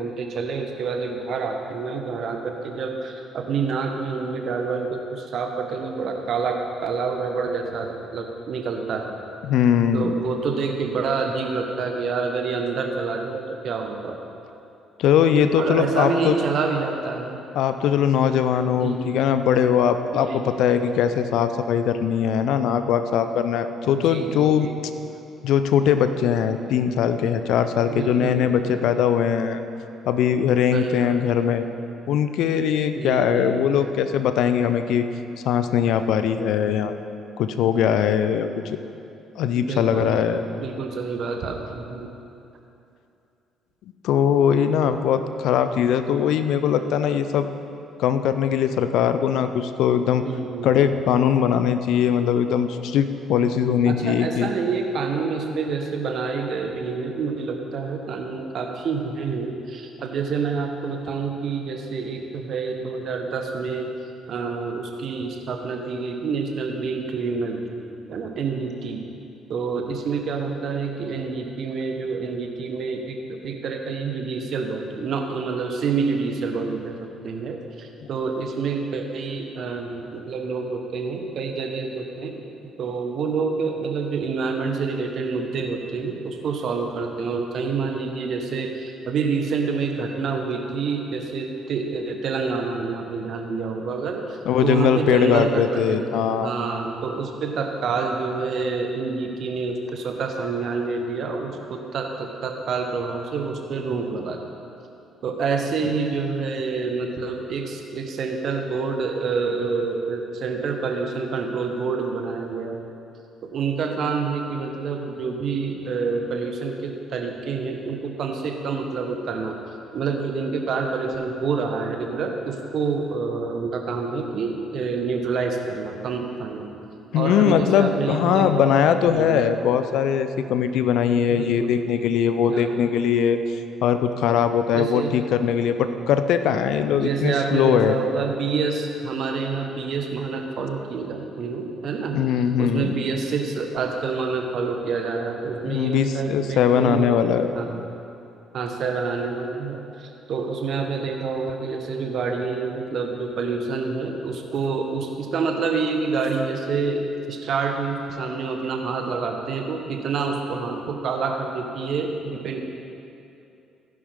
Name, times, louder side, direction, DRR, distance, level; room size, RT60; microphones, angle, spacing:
voice 1, 0.0-9.1 9.9-14.2 15.6-17.4 18.8-19.2 20.1-20.7 23.9-24.8 27.9-28.9 30.7-31.2 32.9-33.5 39.6-40.1 40.6-42.1 45.0-45.1 50.2-50.8 53.4-63.9 64.3-69.0 69.5-82.4 82.8-104.4 105.2-112.8 113.4-119.6 119.9-126.7 127.1-128.7 129.1-129.4 131.3-131.8 132.5-132.8 134.7-135.1 136.9-142.2 142.6-147.1 147.5-147.8 148.5-162.7, right 4 dB, 55° right, 4 dB, 1.3 m, -27 dB
voice 2, 9.4-10.1 15.0-16.4 17.5-24.7 25.4-29.6 30.1-31.7 32.1-35.1 35.4-37.0 37.4-38.8 39.4-40.4 44.0-47.5 48.0-50.2 50.6-54.5 94.5-96.5 127.1-133.4 133.8-138.0 142.1-142.9 145.6-147.5, left 8 dB, 65° left, 10 dB, 0.5 m, -21 dB
16.0 x 10.0 x 3.7 m, 2.7 s
figure-of-eight pair, 45°, 0 cm